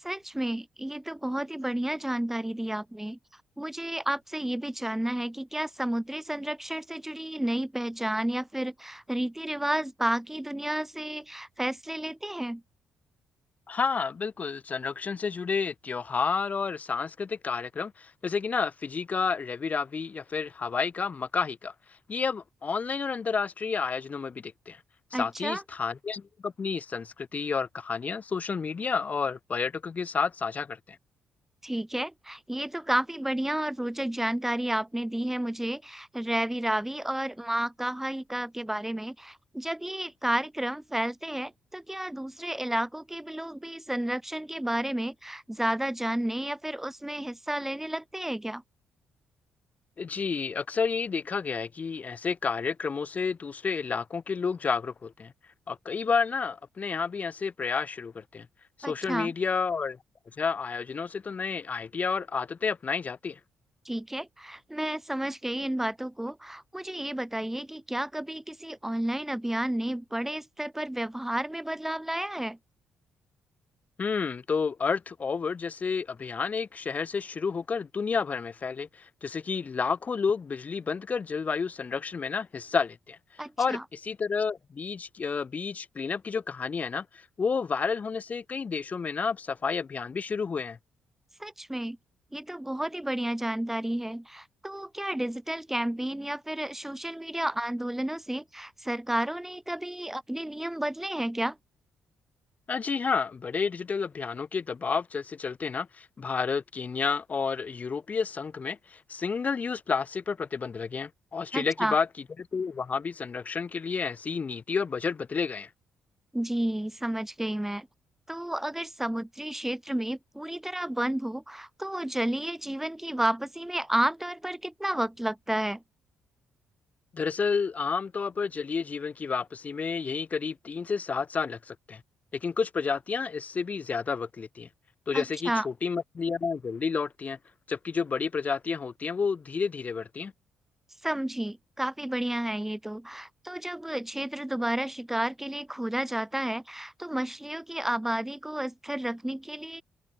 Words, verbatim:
सच में, ये तो बहुत ही बढ़िया जानकारी दी आपने। मुझे आपसे ये भी जानना है कि क्या समुद्री संरक्षण से जुड़ी नई पहचान या फिर रीति-रिवाज बाकी दुनिया से फैसले लेते हैं? हाँ बिल्कुल, संरक्षण से जुड़े त्योहार और सांस्कृतिक कार्यक्रम जैसे कि ना फिजी का रवि या फिर हवाई का मकाही का, ये अब ऑनलाइन और अंतर्राष्ट्रीय आयोजनों में भी दिखते हैं। साथ अच्छा। ही स्थानीय लोग अपनी संस्कृति और कहानियां सोशल मीडिया और पर्यटकों के साथ साझा करते हैं। ठीक है, ये तो काफ़ी बढ़िया और रोचक जानकारी आपने दी है मुझे रवि रावी और माँ कहाइका के बारे में। जब ये कार्यक्रम फैलते हैं, तो क्या दूसरे इलाकों के भी लोग भी संरक्षण के बारे में ज़्यादा जानने या फिर उसमें हिस्सा लेने लगते हैं क्या? जी, अक्सर यही देखा गया है कि ऐसे कार्यक्रमों से दूसरे इलाकों के लोग जागरूक होते हैं और कई बार ना अपने यहाँ भी ऐसे प्रयास शुरू करते हैं। सोशल अच्छा। मीडिया और साझा आयोजनों से तो नए आइडिया और आदतें अपनाई जाती हैं। ठीक है, मैं समझ गई इन बातों को। मुझे ये बताइए कि क्या कभी किसी ऑनलाइन अभियान ने बड़े स्तर पर व्यवहार में बदलाव लाया है? हम्म तो अर्थ ओवर जैसे अभियान एक शहर से शुरू होकर दुनिया भर में फैले, जैसे कि लाखों लोग बिजली बंद कर जलवायु संरक्षण में ना हिस्सा लेते हैं। और अच्छा। इसी तरह बीच अ, बीच क्लीनअप की जो कहानी है ना, वो वायरल होने से कई देशों में ना अब सफाई अभियान भी शुरू हुए हैं। सच में, ये तो बहुत ही बढ़िया जानकारी है। तो क्या डिजिटल कैंपेन या फिर सोशल मीडिया आंदोलनों से सरकारों ने कभी अपने नियम बदले हैं क्या? अ, जी हाँ, बड़े डिजिटल अभियानों के दबाव चल से चलते ना भारत, केन्या और यूरोपीय संघ में सिंगल यूज प्लास्टिक पर प्रतिबंध लगे हैं। ऑस्ट्रेलिया की अच्छा। बात की जाए तो वहाँ भी संरक्षण के लिए ऐसी नीति और बजट बदले गए हैं। जी, समझ गई मैं। तो अगर समुद्री क्षेत्र में पूरी तरह बंद हो, तो जलीय जीवन की वापसी में आमतौर पर कितना वक्त लगता है? दरअसल आमतौर पर जलीय जीवन की वापसी में यही करीब तीन से सात साल लग सकते हैं, लेकिन कुछ प्रजातियां इससे भी ज्यादा वक्त लेती हैं। तो जैसे कि अच्छा। छोटी मछलियां जल्दी लौटती हैं, जबकि जो बड़ी प्रजातियां होती हैं वो धीरे धीरे बढ़ती हैं। समझी, काफी बढ़िया है ये तो। तो जब क्षेत्र दोबारा शिकार के लिए खोला जाता है, तो मछलियों की आबादी को स्थिर रखने के लिए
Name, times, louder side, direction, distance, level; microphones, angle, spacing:
voice 1, 0.0-3.2 3.6-12.6 25.1-25.6 31.6-48.6 58.8-59.3 63.9-72.6 83.4-83.8 91.4-92.0 92.3-101.6 111.5-112.0 116.3-117.9 118.3-125.8 135.1-135.7 141.0-149.8, right 1 dB, 10° right, 3.7 m, -31 dB
voice 2, 13.7-21.7 22.1-24.8 25.1-31.0 50.0-55.3 55.7-58.5 58.8-60.0 60.4-63.4 74.0-83.2 83.6-90.8 102.7-112.1 112.5-115.7 127.1-132.0 132.4-134.7 135.1-137.4 137.7-140.3, left 5 dB, 40° left, 1.0 m, -30 dB
hypercardioid pair, 45°, 4 cm